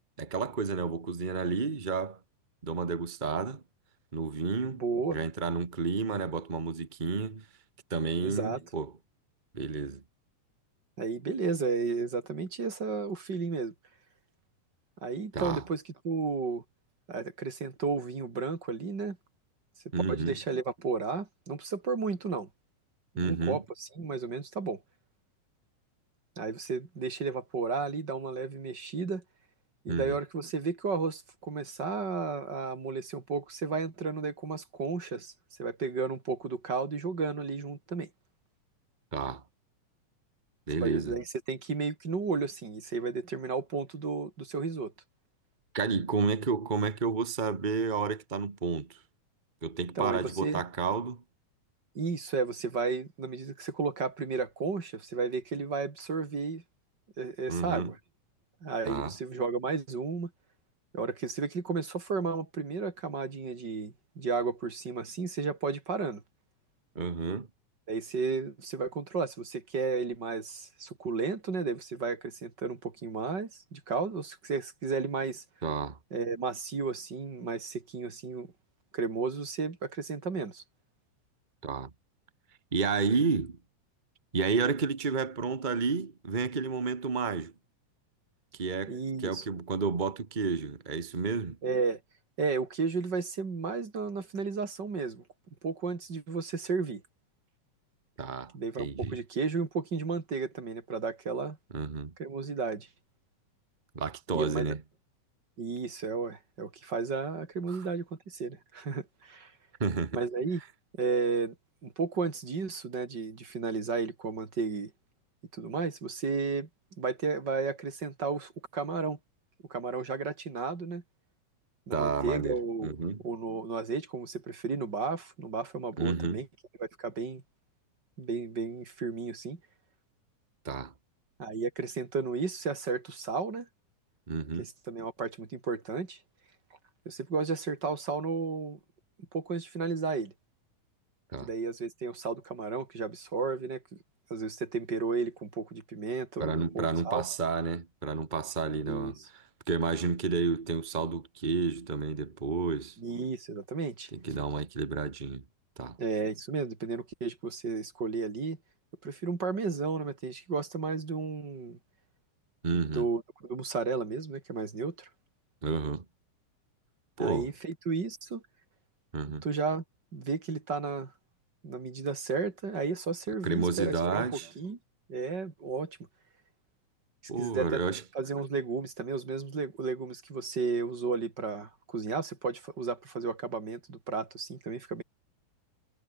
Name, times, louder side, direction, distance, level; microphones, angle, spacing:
voice 1, 0.2-2.2 2.6-3.6 4.1-4.8 5.1-7.5 7.9-8.9 9.5-10.0 15.3-15.6 19.9-20.4 23.2-23.6 29.9-30.2 39.1-39.4 40.7-41.2 45.7-49.0 49.6-51.2 57.5-57.9 58.8-59.1 66.9-67.5 75.6-76.0 81.6-81.9 82.7-83.6 84.3-87.5 88.5-91.6 98.2-98.5 98.8-99.2 101.7-102.1 103.9-104.8 107.7-107.9 109.8-110.2 121.9-122.6 122.8-123.2 126.0-126.4 130.6-130.9 134.3-134.7 141.3-141.5 146.4-149.2 149.7-153.0 154.1-155.4 155.8-156.0 162.6-163.0 165.6-166.0 167.2-167.5 169.1-169.4 173.4-174.5 177.3-178.0, right 5 dB, 80° right, 0.4 m, -31 dB
voice 2, 4.8-5.3 8.2-8.6 11.0-13.7 15.0-16.6 17.1-19.2 20.1-22.5 23.1-24.8 26.4-29.2 29.8-35.3 35.6-38.1 40.8-44.9 49.9-50.6 51.9-56.6 57.2-58.0 58.6-60.3 60.9-66.2 67.9-75.4 76.1-78.5 78.9-80.6 88.9-89.4 91.6-92.0 92.4-95.2 95.6-97.0 98.5-101.6 102.2-102.9 104.3-104.7 105.6-109.5 110.1-110.6 111.0-111.5 111.8-114.9 115.5-116.7 117.0-119.2 119.7-121.0 121.9-123.0 123.2-126.5 126.8-127.4 128.2-129.6 131.4-133.7 134.6-136.2 137.0-138.8 139.2-140.3 141.4-144.0 144.3-147.2 148.7-149.3 153.0-154.1 156.0-158.6 159.0-161.8 162.9-165.1 167.2-168.4 169.4-169.8 170.1-171.1 171.6-174.8 175.1-176.0 177.4-177.8 178.1-185.0, right 4 dB, 35° right, 3.3 m, -33 dB
omnidirectional pair, 3.7 m